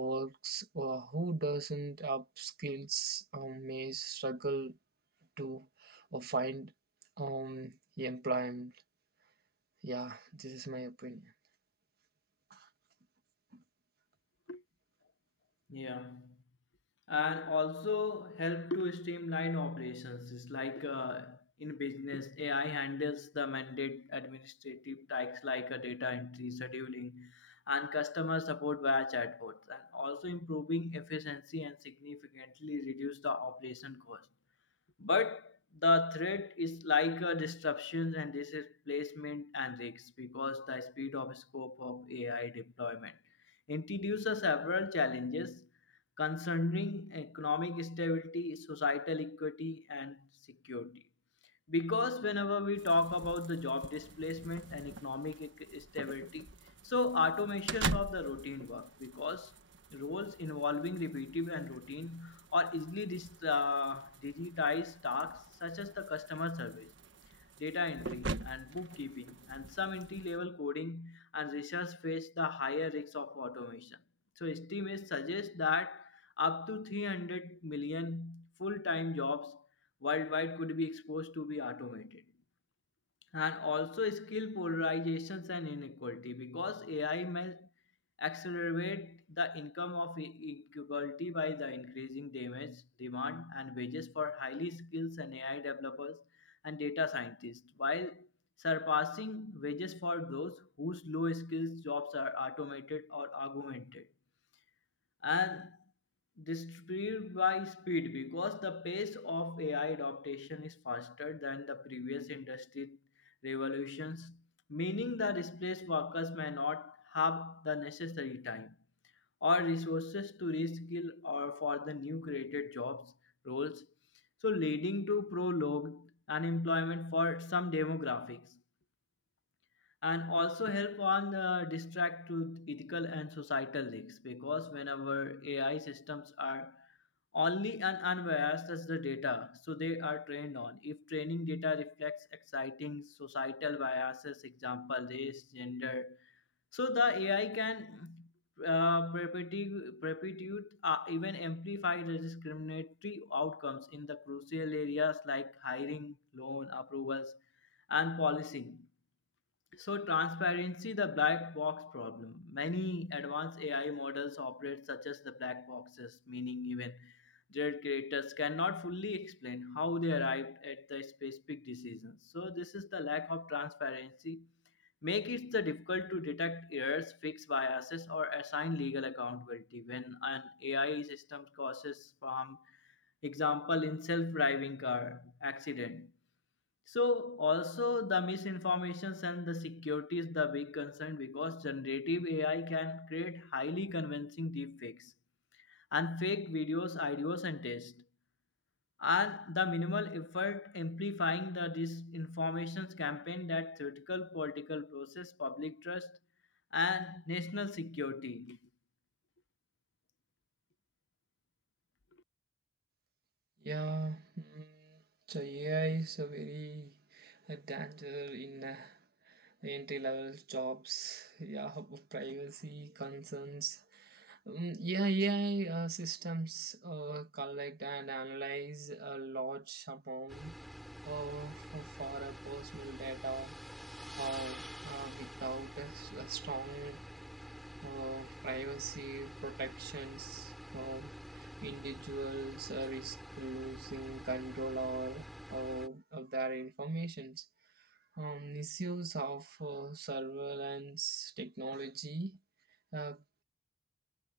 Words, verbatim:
works uh, who doesn't upskills um, may struggle to uh, find um, employment. Yeah, this is my opinion. Yeah, and also help to streamline operations. It's like uh, in business, A I handles the mandate administrative tasks like uh, data entry, scheduling, and customer support via chatbots, and also improving efficiency and significantly reduce the operation cost. But the threat is like a disruption and displacement and risks because the speed of scope of A I deployment introduces several challenges concerning economic stability, societal equity, and security. Because whenever we talk about the job displacement and economic ec- stability, so automation of the routine work because roles involving repetitive and routine or easily dis- uh, digitized tasks such as the customer service, data entry, and bookkeeping, and some entry level coding and research face the higher risks of automation. So, estimates suggest that up to three hundred million full time jobs worldwide could be exposed to be automated, and also skill polarizations and inequality because A I may accelerate the income of e- equality by the increasing damage, demand and wages for highly skilled and A I developers and data scientists, while surpassing wages for those whose low skills jobs are automated or augmented, and distributed by speed because the pace of A I adoption is faster than the previous industry revolutions, meaning the displaced workers may not have the necessary time or resources to reskill or for the new created jobs roles, so leading to prolonged unemployment for some demographics, and also help on uh, distract to ethical and societal risks because whenever A I systems are only and unbiased as the data so they are trained on, if training data reflects exciting societal biases, example race, gender, so the A I can uh, perpetu- perpetuate, uh, even amplify the discriminatory outcomes in the crucial areas like hiring, loan approvals, and policing. So transparency, the black box problem. Many advanced A I models operate such as the black boxes, meaning even their creators cannot fully explain how they arrived at the specific decisions. So this is the lack of transparency make it the difficult to detect errors, fix biases, or assign legal accountability when an A I system causes harm. Example in self-driving car accident, so also the misinformations and the security is the big concern because generative A I can create highly convincing deepfakes and fake videos, ideas and text. And the minimal effort amplifying the disinformation campaign that theoretical political process, public trust, and national security. Yeah, mm, so A I is a very a danger in uh, entry level jobs. Yeah, privacy concerns. Um, yeah, A I uh, systems uh, collect and analyze a large amount of for a personal data uh, uh, without a, s- a strong uh, privacy protections. Um, individuals uh, risk losing control or, or of their informations. Um, misuse of uh, surveillance technology uh,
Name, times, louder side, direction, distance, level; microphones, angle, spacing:
voice 1, 0.0-4.8 5.4-6.7 7.2-8.7 9.8-11.3 12.5-12.7 213.6-215.0 215.3-219.0 219.3-230.5 231.0-233.5 234.2-237.0 237.8-245.2 245.5-247.4 248.2-252.4 252.9-253.4, right 3 dB, 55° right, 1.6 m, -39 dB
voice 2, 15.7-16.4 17.1-34.3 35.0-35.6 35.8-43.2 43.7-45.7 46.2-51.0 51.7-56.5 56.8-59.5 59.9-66.9 67.6-74.0 74.4-76.1 76.4-79.7 80.0-82.2 83.3-87.7 88.2-96.2 96.6-98.3 98.6-104.1 105.2-105.8 106.4-113.0 113.4-114.4 114.7-118.7 119.4-123.1 123.4-123.9 124.4-128.6 130.0-136.9 137.3-146.2 146.7-148.3 148.6-157.4 157.9-158.9 159.7-167.1 167.5-174.5 175.0-182.6 183.2-186.1 186.9-195.1 195.9-198.0 199.0-206.2 206.7-208.6, left 4 dB, 85° left, 0.9 m, -35 dB
Door slam, 52.7-70.4, right 3 dB, 90° right, 1.6 m, -45 dB
sound 1, 230.3-245.9, equal, ahead, 4.8 m, -49 dB
head